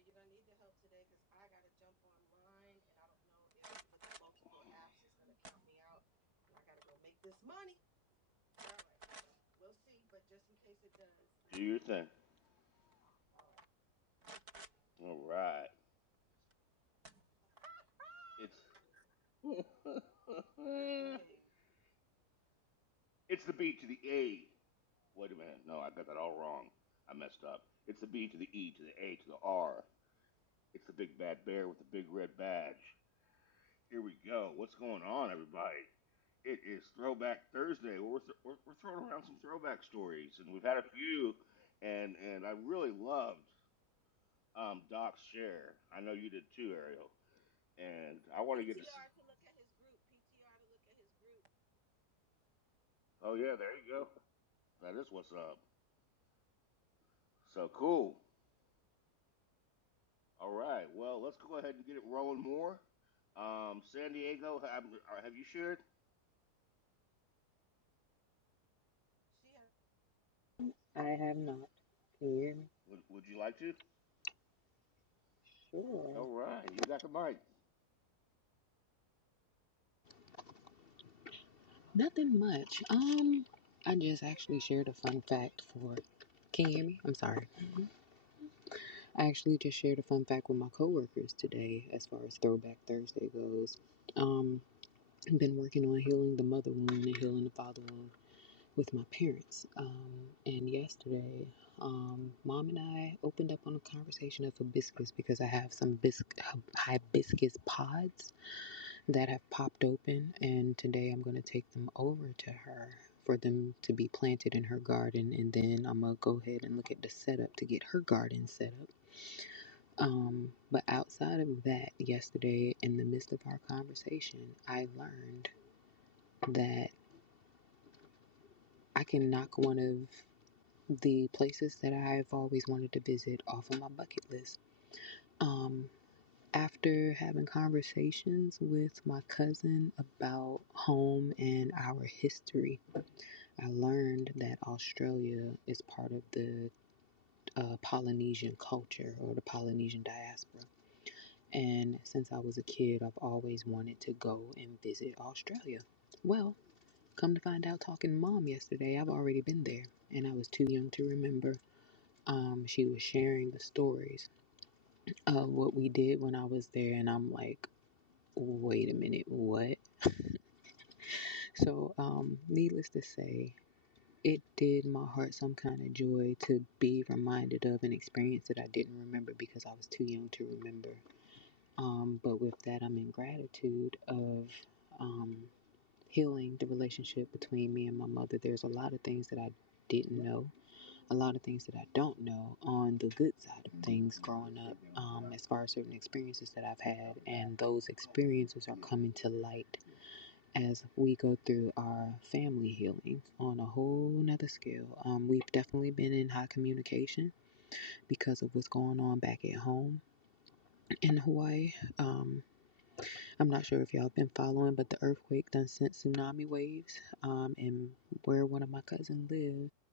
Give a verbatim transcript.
You're going to need the help today because I got to jump online and I don't know if with the multiple apps it's going to count me out. And I got to go make this money. All right. We'll see, but just in case it does. Do your thing. All right. It's it's the B to the A. Wait a minute. No, I got that all wrong. I messed up. It's the B to the E to the A to the R. It's the big bad bear with the big red badge. Here we go. What's going on, everybody? It is Throwback Thursday. We're, th- we're, we're throwing around some throwback stories, and we've had a few, and, and I really loved um, Doc's share. I know you did too, Ariel. And I want to get to... P T R to look at his group. P T R to look at his group. Oh, yeah, there you go. That is what's up. So cool. All right. Well, let's go ahead and get it rolling more. Um, San Diego, have, have you shared? I have not. Can you hear me? Would, would you like to? Sure. All right. You got the mic. Nothing much. Um, I just actually shared a fun fact for... Can you hear me? I'm sorry. Mm-hmm. I actually just shared a fun fact with my coworkers today as far as Throwback Thursday goes. Um, I've been working on healing the mother wound and healing the father wound with my parents. Um, and yesterday, um, Mom and I opened up on a conversation of hibiscus because I have some bisc- hibiscus pods that have popped open. And today I'm going to take them over to her for them to be planted in her garden. And then I'm going to go ahead and look at the setup to get her garden set up. Um, but outside of that, yesterday, in the midst of our conversation, I learned that I can knock one of the places that I've always wanted to visit off of my bucket list. Um, after having conversations with my cousin about home and our history, I learned that Australia is part of the uh, Polynesian culture or the Polynesian diaspora. And since I was a kid, I've always wanted to go and visit Australia. Well, come to find out, talking to Mom yesterday, I've already been there, and I was too young to remember. Um, she was sharing the stories of what we did when I was there, and I'm like, wait a minute, what? So, um, needless to say, it did my heart some kind of joy to be reminded of an experience that I didn't remember because I was too young to remember. Um, but with that, I'm in gratitude of um, healing the relationship between me and my mother. There's a lot of things that I didn't know, a lot of things that I don't know on the good side of things growing up, um, as far as certain experiences that I've had. And those experiences are coming to light as we go through our family healing on a whole nother scale. Um, we've definitely been in high communication because of what's going on back at home in Hawaii. Um, I'm not sure if y'all have been following, but the earthquake done sent tsunami waves. Um, and where one of my cousins lives,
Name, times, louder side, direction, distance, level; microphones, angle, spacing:
voice 1, 0.0-6.0 6.5-7.8 8.6-11.9 13.3-13.6 17.6-19.1 20.8-21.5 48.5-51.5 69.3-69.7 84.3-85.1, right 2 dB, 85° right, 6.5 m, -63 dB
sound 1, 3.5-4.4 5.4-6.0 6.4-7.0 7.2-7.3 8.5-9.6 10.1-10.2 11.2-11.9 12.9-13.1 13.4-13.7 14.2-14.8 16.5-16.6 17.0-17.9, right 2 dB, 65° right, 7.2 m, -56 dB
voice 2, 11.5-12.2 15.0-15.7 19.4-21.2 23.3-24.5 25.2-26.7 27.1-29.9 30.7-32.9 33.6-35.9 36.4-43.4 44.5-47.1 47.8-48.7 53.2-54.2 54.8-55.6 57.5-58.2 60.4-62.8 63.4-65.8 72.9-73.8 76.1-77.4, left 10 dB, 80° left, 0.6 m, -43 dB
voice 3, 70.6-71.7 72.2-72.7 74.2-74.3 75.7-76.3 76.8-76.9 80.4-83.5 83.8-86.0 86.5-93.8 94.2-94.6 95.2-125.7 126.4-127.2 127.9-128.1 128.9-130.2 130.9-134.6 134.9-136.0 136.5-146.7 147.6-150.7 151.0-155.8 156.2-156.5 157.2-162.0 162.3-164.3 165.1-167.6 168.4-170.4 170.6-173.5 174.2-181.5 181.8-184.7 185.0-185.5 186.1-189.5 189.9-207.3 207.6-210.0 210.9-212.4 212.9-219.7, left 6 dB, 45° left, 0.8 m, -36 dB
omnidirectional pair, 1.7 m